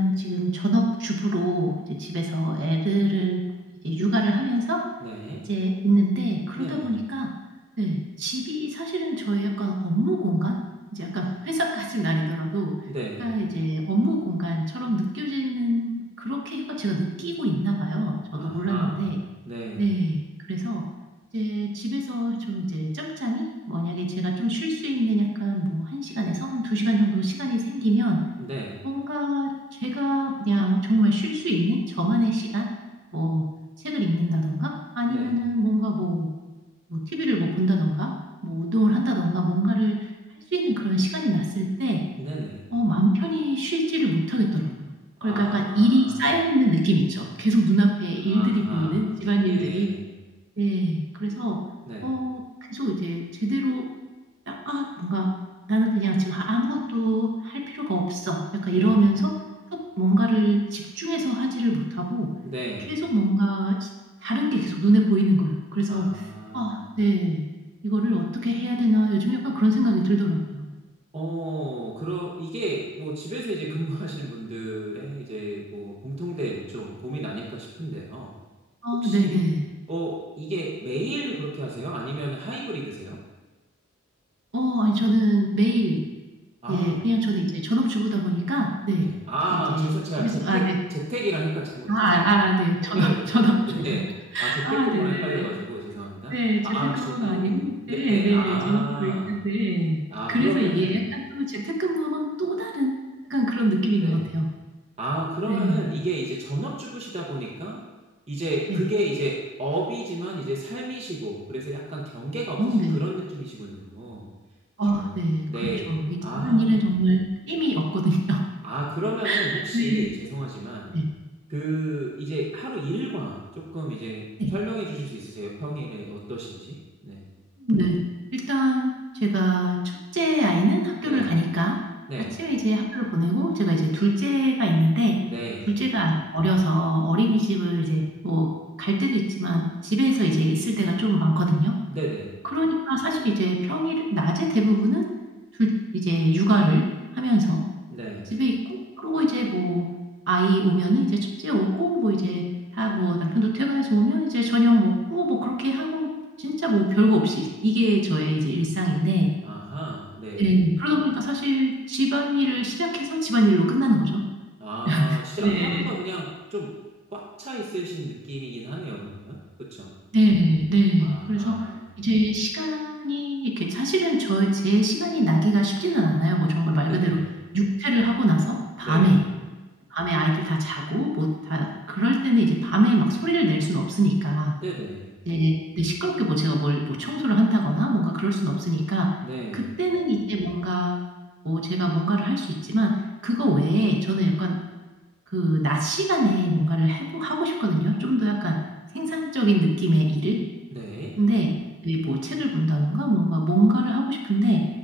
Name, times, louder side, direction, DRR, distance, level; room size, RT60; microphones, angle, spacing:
voice 1, 0.0-1.7 2.0-3.4 3.8-4.8 5.5-7.3 7.8-10.6 10.9-12.7 13.2-18.1 18.4-19.2 19.8-20.8 21.3-28.2 28.8-29.5 29.8-32.7 33.1-33.4 33.8-36.3 36.9-38.1 38.4-40.0 40.5-42.0 42.7-44.7 45.2-49.9 50.6-51.6 52.0-52.4 52.7-53.9 54.5-55.3 55.7-59.3 59.7-62.3 62.9-63.9 64.2-66.1 66.5-67.4 67.8-70.7 78.8-79.6 84.5-86.0 86.7-89.1 89.5-90.7 91.9-93.8 94.3-95.5 96.3-96.7 96.9-100.0 100.3-102.9 103.3-104.4 105.5-105.9 108.7-108.8 112.6-113.0 114.8-115.5 115.9-116.2 116.4-118.4 119.2-120.1 120.9-121.0 124.4-124.5 127.6-128.0 128.3-128.9 129.2-131.8 132.4-135.2 135.7-138.5 138.8-141.8 142.5-145.1 145.6-146.9 147.1-147.7 148.3-149.9 150.3-152.5 152.7-156.1 156.4-159.3 160.3-164.2 164.9-165.9 170.1-171.6 172.0-177.2 177.5-179.2 179.9-184.5 185.3-189.2 189.5-191.0 191.4-192.9 193.2-194.6 195.3-198.6 198.9-200.4 201.2-201.5 201.8-204.6, right 1 dB, 55° right, 0 dB, 0.9 m, -23 dB
voice 2, 5.0-5.4 6.6-6.9 12.9-13.3 18.3-19.1 19.5-19.9 28.4-28.8 35.1-35.4 42.2-42.7 45.2-46.4 48.2-50.1 51.9-52.2 58.7-59.0 62.4-62.9 65.9-66.9 71.1-78.3 79.0-79.4 79.9-83.2 86.6-87.0 89.0-90.6 90.9-92.4 92.8-94.1 94.4-96.4 96.7-97.6 97.9-99.3 100.1-101.1 104.0-104.3 105.0-107.8 108.3-114.3 114.9-115.2 115.5-115.9 116.2-116.8 118.6-121.0 121.5-127.3 131.0-131.3 132.1-132.4 135.2-135.7 141.9-142.4 147.9-148.3 159.4-160.5 164.6-166.7 167.1-169.9 171.0-171.9 176.8-177.3 178.8-179.1 184.6-185.1 189.2-189.7 200.7-201.2, right 1 dB, 30° right, -3 dB, 0.8 m, -32 dB
7.3 x 7.1 x 2.5 m, 1.2 s
head